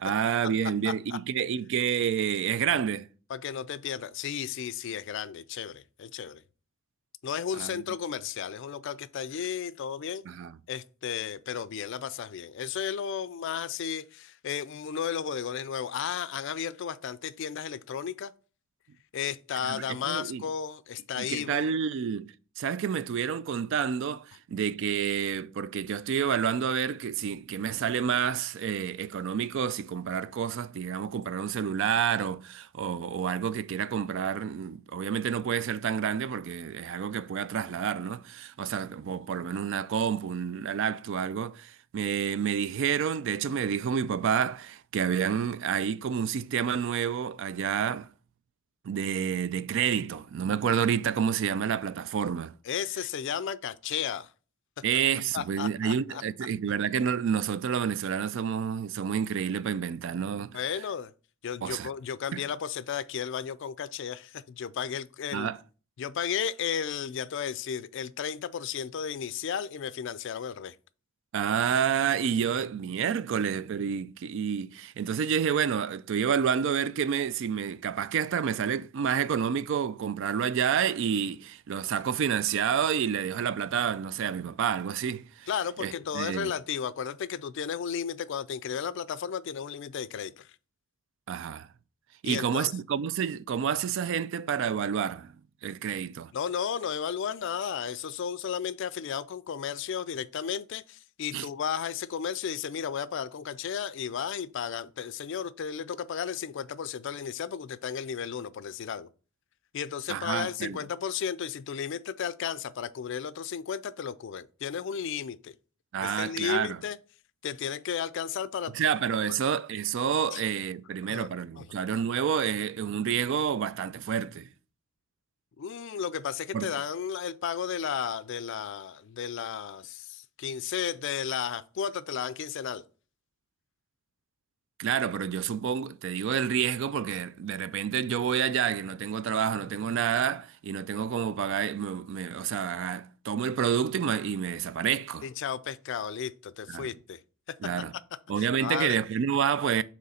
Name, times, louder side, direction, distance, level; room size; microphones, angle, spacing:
voice 1, 0.0-3.1 7.6-7.8 10.3-10.5 19.6-20.4 21.2-48.1 48.8-52.5 54.8-60.6 61.6-61.9 62.3-62.4 65.3-65.6 71.3-85.5 85.8-86.5 91.3-91.7 92.2-95.3 95.6-96.3 101.3-101.5 110.1-110.8 115.9-116.8 118.7-124.5 126.5-126.7 134.8-145.3 146.7-146.9 147.6-147.9 148.3-149.8, right 8 dB, 60° right, 0.3 m, -29 dB
voice 2, 3.3-6.4 7.2-10.2 10.7-18.3 19.1-21.7 52.6-54.3 55.3-56.2 60.5-61.1 61.4-65.5 66.0-70.8 85.5-90.5 92.2-92.8 96.3-109.1 109.7-115.5 116.0-117.0 117.4-118.7 119.3-119.4 120.3-120.4 121.1-121.3 121.6-121.7 125.6-132.8 145.2-147.2 147.5-147.6 148.4-149.0, left 7 dB, 60° left, 0.4 m, -34 dB
7.6 x 3.1 x 4.2 m
head